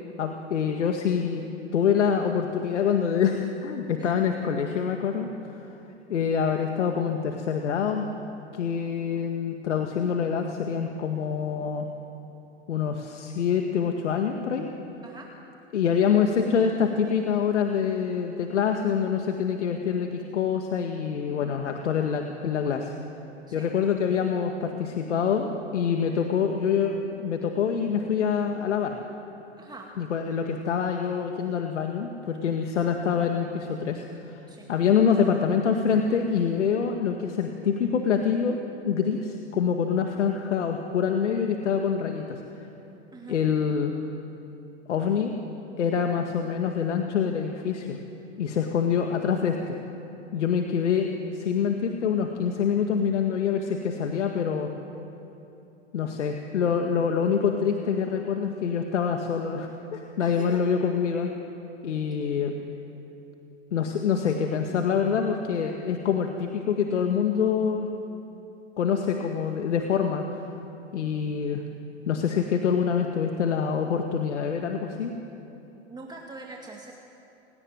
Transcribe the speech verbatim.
eh, yo sí tuve la oportunidad cuando estaba en el colegio, me acuerdo, eh, haber estado como en tercer grado, que traduciendo la edad serían como unos siete u ocho años por ahí. Ajá. Y habíamos hecho estas típicas horas de, de clase donde uno se tiene que vestir de X cosa y bueno, actuar en la, en la clase. Yo recuerdo que habíamos participado y me tocó, yo, me tocó y me fui a, a lavar. Y en lo que estaba yo yendo al baño, porque mi sala estaba en el piso tres, habían unos departamentos al frente y veo lo que es el típico platillo gris, como con una franja oscura al medio que estaba con rayitas. El ovni era más o menos del ancho del edificio y se escondió atrás de este. Yo me quedé, sin mentirte, unos quince minutos mirando ahí a ver si es que salía, pero no sé. Lo, lo, lo único triste que recuerdo es que yo estaba solo, nadie más lo vio conmigo y no sé, no sé qué pensar, la verdad, porque es como el típico que todo el mundo conoce como de, de forma y no sé si es que tú alguna vez tuviste la oportunidad de ver algo así. Nunca tuve la chance.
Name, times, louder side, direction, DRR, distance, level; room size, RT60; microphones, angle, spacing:
voice 1, 0.2-1.4 1.7-5.7 6.1-8.1 8.5-11.9 12.7-14.7 15.7-22.9 23.5-29.0 30.0-34.4 34.7-38.6 38.8-42.4 43.3-43.9 44.9-45.4 45.8-48.0 48.4-49.8 50.3-54.7 55.9-61.3 61.8-62.5 63.7-67.9 68.8-70.4 70.9-71.6 72.1-75.1, left 7 dB, 75° left, 4 dB, 2.0 m, -26 dB
voice 2, 21.3-21.6 23.5-23.7 29.6-29.9 34.5-34.7 43.1-43.4 60.2-60.6 75.9-76.9, right 3 dB, 10° right, 0 dB, 2.2 m, -43 dB
28.5 x 18.0 x 9.5 m, 2.9 s
hypercardioid pair, 105°, 36 cm